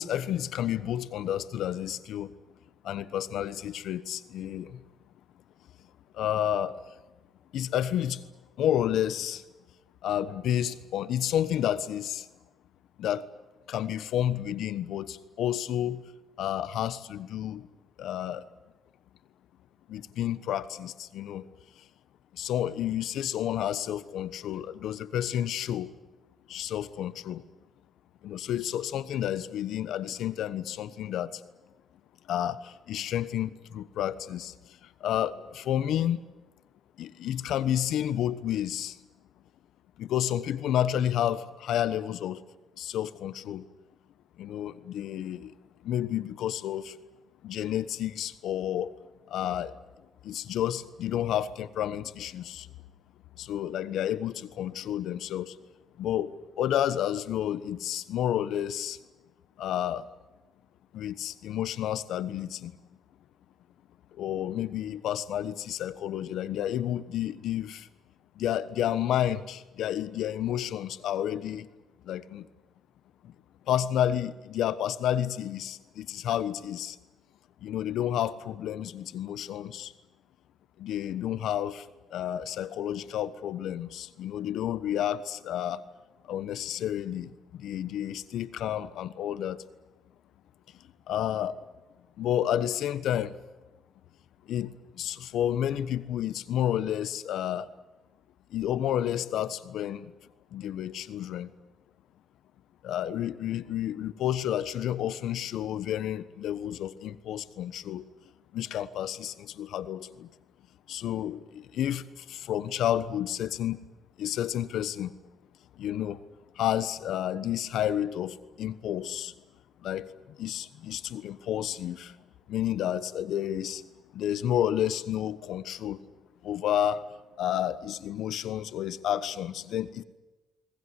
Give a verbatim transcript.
I feel it can be both understood as a skill and a personality trait. Eh, Uh, it's I feel it's more or less uh, based on it's something that is that can be formed within, but also uh, has to do uh, with being practiced. You know, so if you say someone has self control, does the person show self control? You know, so it's so- something that is within. At the same time, it's something that uh, is strengthened through practice. Uh, for me, it, it can be seen both ways because some people naturally have higher levels of self control. You know, they maybe because of genetics or uh, it's just they don't have temperament issues, so like they're able to control themselves. But others as well, it's more or less uh, with emotional stability or maybe personality psychology, like they are able they they've their their mind, their their emotions are already like personally their personality is it is how it is. You know, they don't have problems with emotions, they don't have uh, psychological problems. You know, they don't react uh, unnecessarily, they they stay calm and all that. uh, but at the same time, it for many people it's more or less uh, it more or less starts when they were children. Uh, re- re- re- reports show that children often show varying levels of impulse control, which can persist into adulthood. So, if from childhood, certain a certain person, you know, has uh, this high rate of impulse, like is is too impulsive, meaning that uh, there is there is more or less no control over uh, his emotions or his actions, then it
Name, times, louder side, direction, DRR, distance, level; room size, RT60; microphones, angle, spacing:
voice 1, 0.0-2.3 2.8-4.8 6.2-6.8 7.5-8.2 8.6-9.4 10.0-12.2 13.0-13.3 13.7-16.0 16.4-17.7 18.0-18.4 19.9-21.4 22.4-25.9 26.5-27.4 28.2-31.3 32.3-34.5 35.0-36.2 37.0-38.9 40.0-42.4 42.8-43.7 44.4-45.5 45.8-46.9 47.4-49.0 49.3-49.7 50.2-52.7 53.4-55.5 56.0-59.0 59.6-60.1 60.9-62.7 64.2-67.9 68.4-71.7 72.1-72.4 73.7-76.9 77.6-79.9 80.8-81.8 82.1-85.8 86.3-89.6 91.1-91.6 92.2-93.3 94.5-94.7 95.0-97.7 98.5-100.1 100.5-101.5 102.8-108.1 108.5-110.3 110.9-112.0 112.3-113.8 114.2-115.1 115.8-116.2 116.6-119.3 119.8-120.1 120.4-122.1 122.5-123.8 124.1-126.0 126.4-127.1 127.4-130.0, left 11 dB, 80° left, 15 dB, 1.1 m, -30 dB
21.5 x 20.0 x 9.8 m, 1.1 s
cardioid pair, 100°, 0 cm